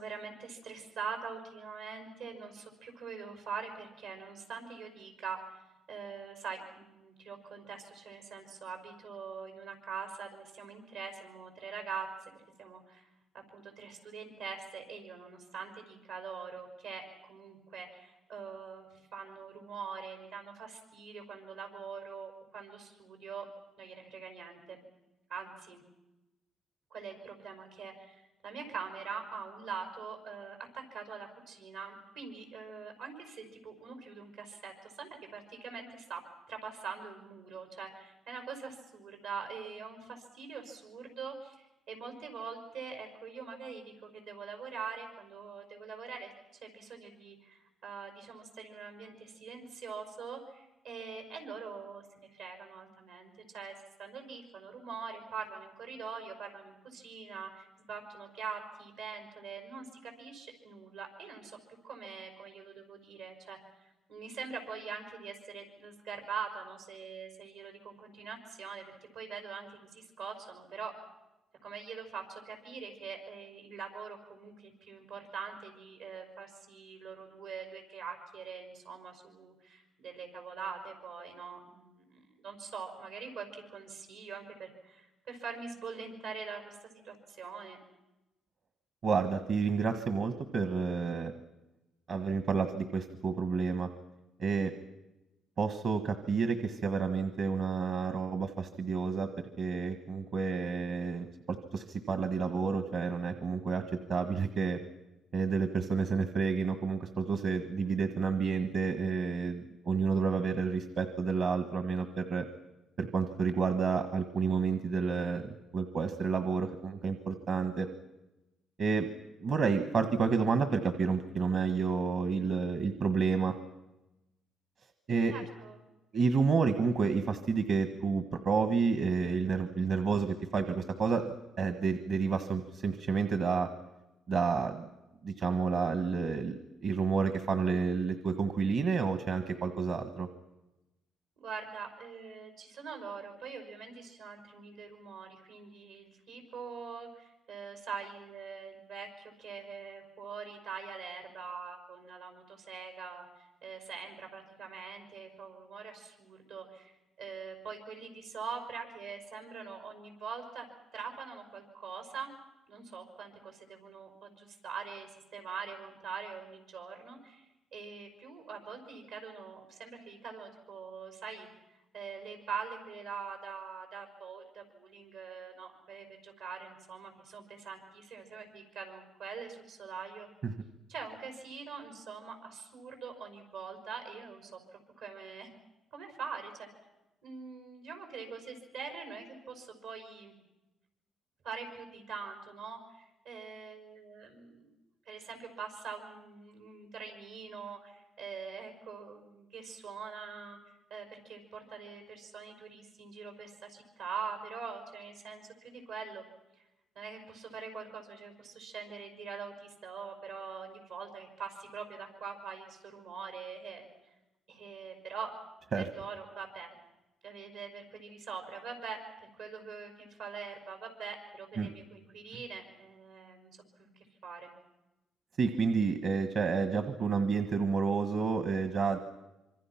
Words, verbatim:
Veramente stressata ultimamente, non so più come devo fare perché nonostante io dica, ehm, sai, mhmm, ti do contesto, cioè nel senso abito in una casa dove stiamo in tre, siamo tre ragazze perché siamo appunto tre studentesse e io nonostante dica loro che comunque, uhm, fanno rumore, mi danno fastidio quando lavoro o quando studio, non gliene frega niente. Anzi, qual è il problema? Che la mia camera ha un lato, uhm, attaccato alla cucina, quindi, uhm, anche se tipo uno chiude un cassetto, sembra che praticamente sta trapassando il muro, cioè è una cosa assurda e ho un fastidio assurdo e molte volte, ecco, io magari dico che devo lavorare, quando devo lavorare c'è bisogno di, uhm, diciamo stare in un ambiente silenzioso, Ehm, e loro se ne fregano altamente, cioè s stanno lì, fanno rumore, parlano in corridoio, parlano in cucina, sbattono piatti, pentole, non si capisce nulla. E io non so più come come glielo devo dire, cioè mi sembra poi anche di essere, uhm, sgarbata, no, se se glielo dico in continuazione, perché poi vedo anche che si scocciano, però cioè come glielo faccio capire che, ehm, il lavoro comunque è più importante di, ehm, farsi loro due due chiacchiere, insomma, su delle cavolate poi, no, mhmm, non so, magari qualche consiglio anche per per farmi sbollentare da questa situazione. Guarda, ti ringrazio molto per eh, avermi parlato di questo tuo problema e posso capire che sia veramente una roba fastidiosa perché comunque, soprattutto se si parla di lavoro, cioè non è comunque accettabile che, ehm, delle persone se ne freghino, comunque soprattutto se dividete un ambiente, ehm, ognuno dovrebbe avere il rispetto dell'altro, almeno per per quanto riguarda alcuni momenti del come può essere il lavoro, che comunque è importante. Ehm, Vorrei farti qualche domanda per capire un pochino meglio il il problema. Ehm, Certo. I rumori, comunque i fastidi che tu provi e il ner il nervoso che ti fai per questa cosa, è de deriva sem semplicemente da da diciamo la il il rumore che fanno le le tue coinquiline o c'è anche qualcos'altro? Guarda, ehm, ci sono loro, poi ovviamente ci sono altri mille rumori, quindi il tipo, ehm, sai il il vecchio che fuori taglia l'erba con la motosega, ehm, sembra praticamente, fa un rumore assurdo. Ehm, poi quelli di sopra che sembrano ogni volta trapanano qualcosa, non so quante cose devono aggiustare, sistemare, montare ogni giorno. E più a volte gli cadono sembra che gli cadono tipo, sai, ehm, le palle quelle là da da bo da bowling, eh, no, quelle per giocare insomma, che son pesantissime, sembra che gli cadono quelle sul solaio. C'è un casino, insomma, assurdo ogni volta e io non so proprio come come fare, cioè, mhmm, diciamo che le cose esterne non è che posso poi fare più di tanto, no, ehm, per esempio passa un un trenino, ehm, ecco, mhmm, che suona, ehm, perché porta le persone, i turisti in giro per 'sta città, però cioè nel senso più di quello non è che posso fare qualcosa, cioè posso scendere e dire all'autista: "Oh, però ogni volta che passi proprio da qua fai sto rumore", eh. Eh, però per Certo. loro vabbè, per per per quelli di sopra vabbè, per quello che che fa l'erba vabbè, però per Mh. le mie coinquiline, ehm, non so più che fare. Sì, quindi, ehm, cioè è già proprio un ambiente rumoroso, ehm, già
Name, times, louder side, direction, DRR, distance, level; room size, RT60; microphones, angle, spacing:
voice 1, 0.0-5.5 5.9-12.1 12.6-13.1 13.3-23.5 23.8-24.8 25.3-25.8 26.9-36.2 36.5-46.3 46.6-61.6 61.8-70.9 71.6-87.8 125.3-125.8 141.4-156.9 157.2-160.7 160.9-162.3 162.7-180.3 180.9-185.5 185.9-186.7 187.2-190.4 191.4-194.7 195.1-200.6 200.9-206.2 207.0-213.9 214.5-215.3 215.9-216.7 217.2-223.9 224.2-224.5, right 5 dB, 90° right, 4 dB, 5.3 m, -44 dB
voice 2, 89.0-91.3 92.1-93.9 94.4-94.7 95.6-99.3 99.6-103.8 104.1-104.8 105.3-112.4 113.0-117.9 118.8-119.1 119.4-123.5 125.1-125.3 126.1-133.7 134.3-134.9 135.2-140.3 180.4-180.5 215.7-215.9 221.6-221.7 225.4-229.0, right 5 dB, 60° right, 9 dB, 1.5 m, -30 dB
26.0 x 24.5 x 5.9 m, 0.98 s
cardioid pair, 90°, 0 cm